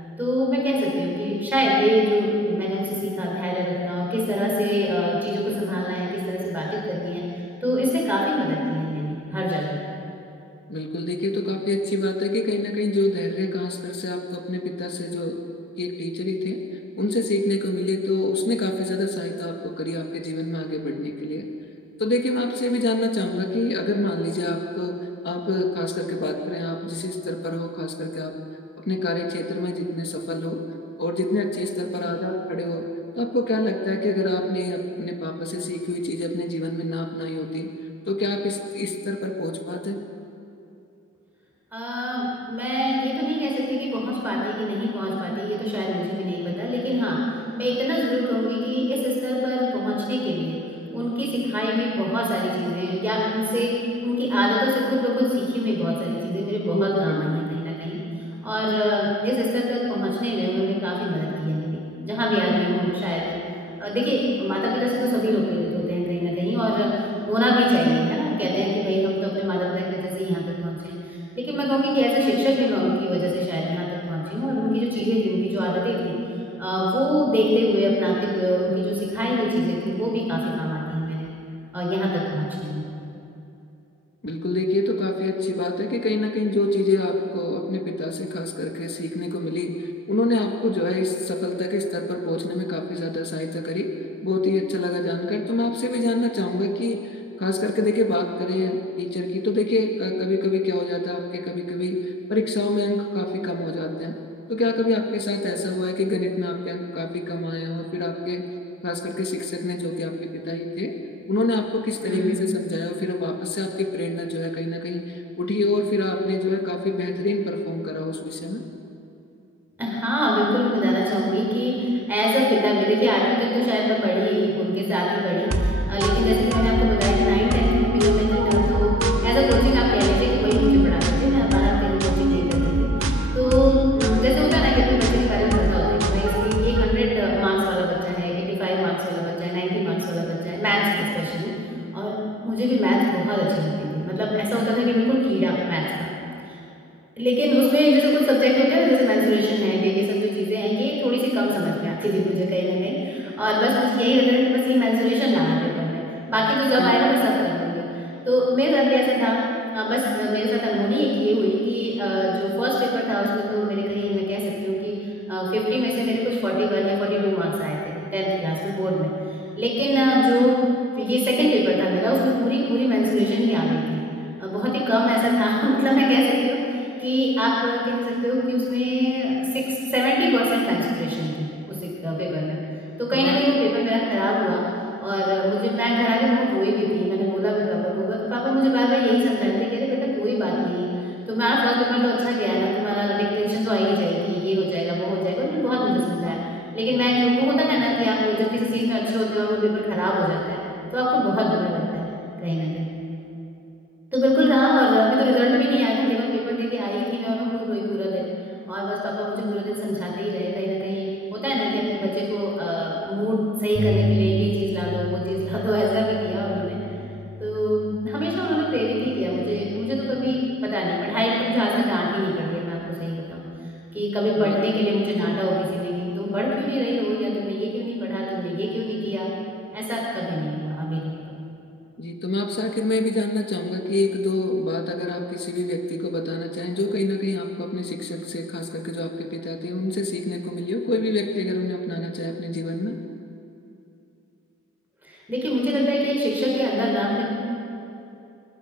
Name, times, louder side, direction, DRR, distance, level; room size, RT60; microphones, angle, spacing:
voice 1, 0.2-7.2 7.6-9.8 31.8-32.1 41.7-47.2 47.5-50.6 50.9-53.7 54.0-58.0 58.4-63.4 63.8-76.1 76.6-81.3 81.7-82.9 112.0-112.4 119.8-128.9 129.2-141.5 141.9-142.2 142.4-146.1 146.5-146.6 147.2-156.0 156.3-159.4 159.7-164.9 165.3-169.1 169.6-170.6 170.9-174.0 174.4-182.6 183.0-184.6 185.0-196.4 196.7-200.6 200.9-202.1 202.4-202.9 204.1-208.3 208.7-211.0 211.3-216.8 217.4-223.4 223.9-229.3 229.7-231.0 245.0-247.3, equal, 10° right, -3 dB, 5.1 m, -23 dB
voice 2, 10.7-15.4 15.8-16.6 17.0-21.5 22.0-25.0 25.2-28.3 28.8-30.6 31.0-32.9 33.2-37.7 38.1-40.0 56.6-57.4 84.2-93.9 94.2-102.0 102.3-104.2 104.5-108.4 108.8-110.9 111.3-118.6 156.8-157.0 183.1-183.4 224.4-224.8 232.0-243.0, left 2 dB, 50° left, 3 dB, 1.7 m, -26 dB
sound 1, 125.5-136.9, equal, 70° right, 2.0 m, -22 dB
sound 2, 213.8-220.0, equal, 50° right, 2.7 m, -29 dB
26.0 x 22.0 x 6.5 m, 2.7 s
head